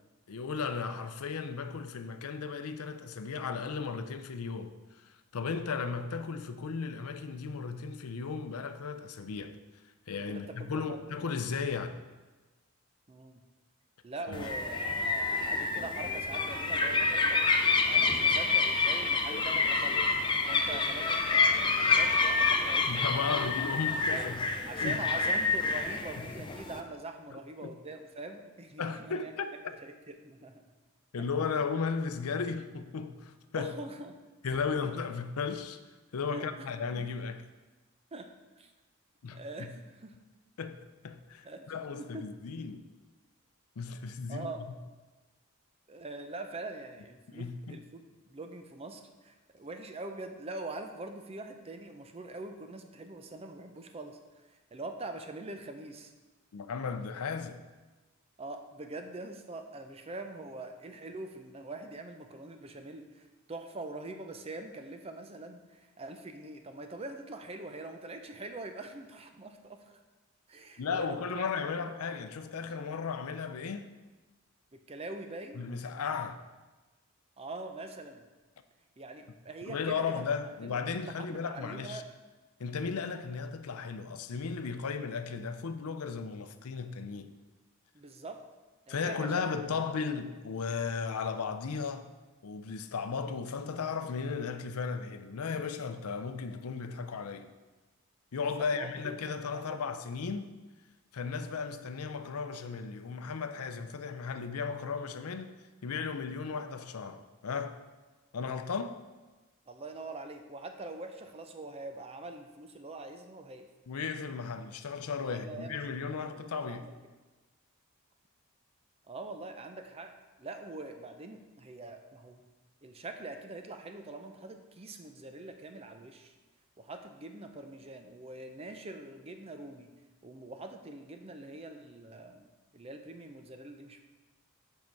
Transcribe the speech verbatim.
يقول انا حرفيا باكل في المكان ده بقالي تلات اسابيع على الاقل مرتين في اليوم. طب انت لما بتاكل في كل الاماكن دي مرتين في اليوم بقالك تلات اسابيع، يعني انت بتاكل كل بتاكلهم بتاكل ازاي يعني؟ مم. لا وعليك كده حركه ساعات جميله بقول لك انت، انا مش مصدق ازاي المحل ده ما اتقفلش. فانت خلاص انت محتاج توقف الطريق انت بقى بالتالي عشان عظمته الرهيبه دي اكيد عامله زحمه رهيبه قدام، فاهم؟ يعني احنا نعمل حاجه زي كده. اللي هو انا اقوم البس جري كده ما تقفلش كده هو كان يعني اجيب اكل. لا مستفزين، مستفزين. اه آه، لا فعلا يعني الفود الفود بلوجينج في مصر وحش قوي بجد. لا وعارف برضو في واحد تاني مشهور قوي كل الناس بتحبه بس انا ما بحبوش خالص، اللي هو بتاع بشاميل الخميس. محمد حازم. اه بجد يا اسطى انا مش فاهم هو ايه الحلو في ان واحد يعمل مكرونه البشاميل تحفه ورهيبه بس هي مكلفه مثلا ألف جنيه. طب ما هي طبيعي تطلع حلوه، هي لو ما طلعتش حلوه يبقى انت حمار طبخ. لا لو وكل مره يعملها بحاجه. انت شفت اخر مره عاملها بايه؟ بالكلاوي باين. مسقعه. اه مثلا يعني طب ايه هي كده القرف كده ده؟ وبعدين خلي بالك، محطوط معلش، عليها. انت مين اللي قالك ان هي هتطلع حلوه؟ اصل مين اللي بيقيم الاكل ده؟ فود بلوجرز المنافقين التانيين. بالظبط هي فهي كلها عشان بتطبل وعلى بعضيها وبيستعبطوا، فانت تعرف منين الاكل فعلا حلو؟ لا يا باشا، انت ممكن تكون بيضحكوا عليا. يقعد بقى بالظبط يعمل لك كده ثلاث اربع سنين، فالناس بقى مستنيه مكرونه بشاميل، يقوم محمد حازم فاتح محل يبيع مكرونه بشاميل يبيع له مليون واحده في شهر. ها، انا غلطان؟ الله ينور عليك. وحتى لو وحشه خلاص هو هيبقى عمل الفلوس اللي هو عايزها وهيقفل. ويقفل المحل يشتغل شهر واحد والله يبيع مليون واحد قطعه ويقفل. اه والله عندك حق. لا وبعدين هي ما هو الشكل اكيد هيطلع حلو طالما انت حاطط كيس موتزاريلا كامل على الوش، وحاطط جبنه بارميجان وناشر جبنه رومي، وحاطط الجبنه اللي هي ال- اللي هي البريميوم موتزاريلا دي، مش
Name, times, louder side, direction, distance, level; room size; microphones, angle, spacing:
voice 1, 0.3-9.6 10.1-12.0 14.4-14.5 22.9-24.4 24.8-25.0 26.2-26.3 27.6-27.7 28.8-29.6 31.1-33.7 34.4-35.8 36.1-37.4 39.2-39.7 40.6-42.9 43.8-44.5 47.3-47.9 56.5-57.6 70.8-73.9 75.5-76.4 79.6-82.0 82.6-87.3 88.9-92.1 92.4-97.5 98.3-100.5 101.1-105.5 105.8-107.8 108.3-109.0 113.9-116.9, left 5 dB, 90° left, 0.5 m, -35 dB
voice 2, 10.3-11.0 13.1-13.4 14.0-17.4 17.8-23.4 24.1-24.3 24.7-29.3 29.8-30.6 33.6-34.1 36.3-37.1 38.1-38.3 38.6-38.7 39.3-40.1 41.4-42.2 44.3-44.6 45.9-54.2 54.5-56.1 58.4-70.0 70.5-71.5 71.7-71.9 74.7-75.6 77.4-78.3 79.0-80.2 80.6-82.0 87.9-88.4 88.9-89.4 89.7-89.9 98.6-100.0 109.7-113.7 115.2-116.2 116.4-117.0 119.1-120.1 120.4-122.4 122.8-126.3 126.8-129.9 130.2-132.5 132.7-134.0, right 2 dB, 25° right, 0.6 m, -44 dB
sound 1, 14.3-26.8, left 4 dB, 20° left, 0.5 m, -28 dB
7.5 x 5.6 x 4.6 m
head